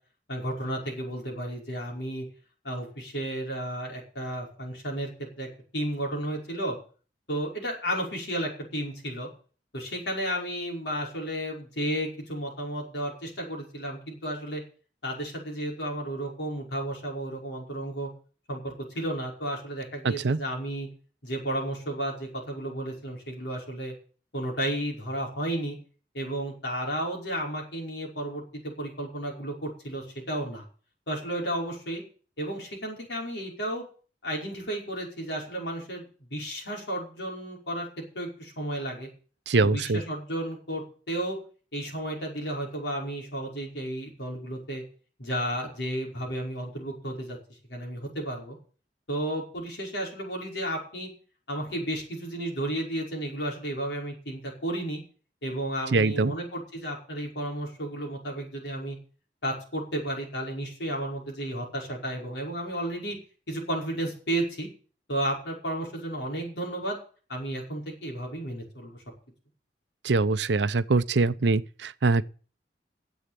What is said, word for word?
আ ঘটনা থেকে বলতে পারি যে আমি আ অফিসের আ একটা ফাংশনের ক্ষেত্রে একটা টিম গঠন হয়েছিল। তো এটা আনঅফিসিয়াল একটা টিম ছিল। তো সেখানে আমি বা আসলে যেয়ে কিছু মতামত দেওয়ার চেষ্টা করেছিলাম। কিন্তু আসলে তাদের সাথে যেহেতু আমার ওরকম উঠা-বসা বা ওরকম অন্তরঙ্গ সম্পর্ক ছিল না। তো আসলে দেখা গিয়েছে আচ্ছা। যে আমি যে পরামর্শ বা যে কথাগুলো বলেছিলাম সেগুলো আসলে কোনটাই ধরা হয়নি। এবং তারাও যে আমাকে নিয়ে পরবর্তীতে পরিকল্পনাগুলো করছিল সেটাও না। তো আসলে ওইটা অবশ্যই এবং সেখান থেকে আমি এইটাও আইডেন্টিফাই করেছি যে আসলে মানুষের বিশ্বাস অর্জন করার ক্ষেত্রেও একটু সময় লাগে। জি, তো অবশ্যই। বিশ্বাস অর্জন করতেও এই সময়টা দিলে হয়তোবা আমি সহজেই যে এই দলগুলোতে যা যেভাবে আমি অন্তর্ভুক্ত হতে যাচ্ছি সেখানে আমি হতে পারবো। তো পরিশেষে আসলে বলি যে আপনি আমাকে বেশ কিছু জিনিস ধরিয়ে দিয়েছেন। এগুলো আসলে এভাবে আমি চিন্তা করিনি। এবং জি, আমি একদম। মনে করছি যে আপনার এই পরামর্শগুলো মোতাবেক যদি আমি কাজ করতে পারি তাহলে নিশ্চয়ই আমার মধ্যে যে এই হতাশাটা এবং, এবং আমি অলরেডি কিছু কনফিডেন্স পেয়েছি। তো আপনার পরামর্শের জন্য অনেক ধন্যবাদ। আমি এখন থেকে এভাবেই মেনে চলব সবকিছু। জি, অবশ্যই। আশা করছি আপনি আ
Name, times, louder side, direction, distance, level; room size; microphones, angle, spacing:
voice 1, 0.3-2.2 2.6-5.1 5.4-5.5 5.7-6.8 7.3-9.3 9.7-14.6 15.0-18.1 18.5-20.9 21.2-23.9 24.3-25.8 26.1-30.6 31.1-32.0 32.4-33.8 34.2-36.1 36.3-37.9 38.1-39.1 39.6-41.4 41.7-44.8 45.2-47.4 47.7-48.6 49.1-51.1 51.5-55.0 55.4-59.0 59.4-63.2 63.5-64.7 65.1-67.0 67.3-69.0, right 1 dB, 75° left, 5.4 m, -33 dB
voice 2, 20.0-20.4 39.5-40.0 55.9-56.3 70.0-72.2, right 3 dB, 75° right, 0.6 m, -23 dB
10.0 x 8.0 x 9.1 m
head